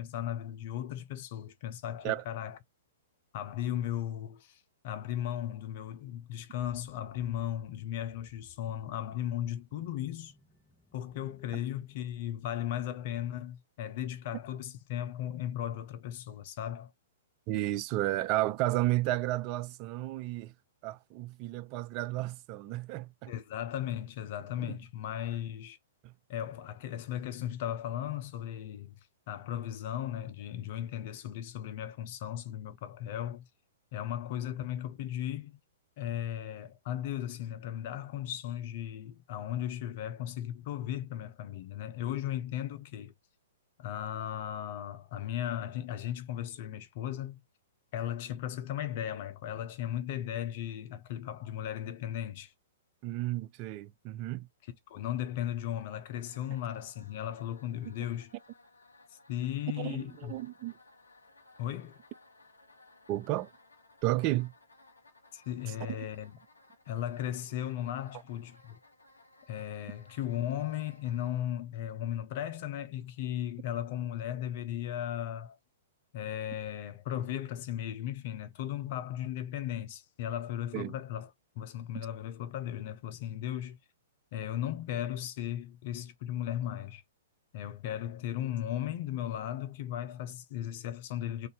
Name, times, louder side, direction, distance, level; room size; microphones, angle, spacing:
voice 1, 0.0-2.6 3.3-10.3 10.9-16.9 23.3-25.8 26.3-29.0 29.3-33.4 33.9-35.6 36.0-43.1 43.8-47.4 47.9-52.5 54.9-58.3 59.1-60.4 61.6-62.0 65.3-66.4 66.9-68.8 69.5-75.6 76.1-83.8 84.3-87.0 87.5-91.5, left 11 dB, 50° left, 0.6 m, -36 dB
sound 1, 6.6-13.5, left 1 dB, 5° left, 1.1 m, -64 dB
voice 2, 17.5-20.5 20.8-23.3 24.6-24.8 26.0-26.1 53.0-54.5 59.8-60.8 63.1-63.5 64.0-64.5 66.0-66.1 80.7-80.9, right 16 dB, 40° right, 0.3 m, -32 dB
sound 2, 56.2-71.4, left 2 dB, 85° left, 0.8 m, -60 dB
2.6 x 2.5 x 3.7 m
figure-of-eight pair, 110°, 0 cm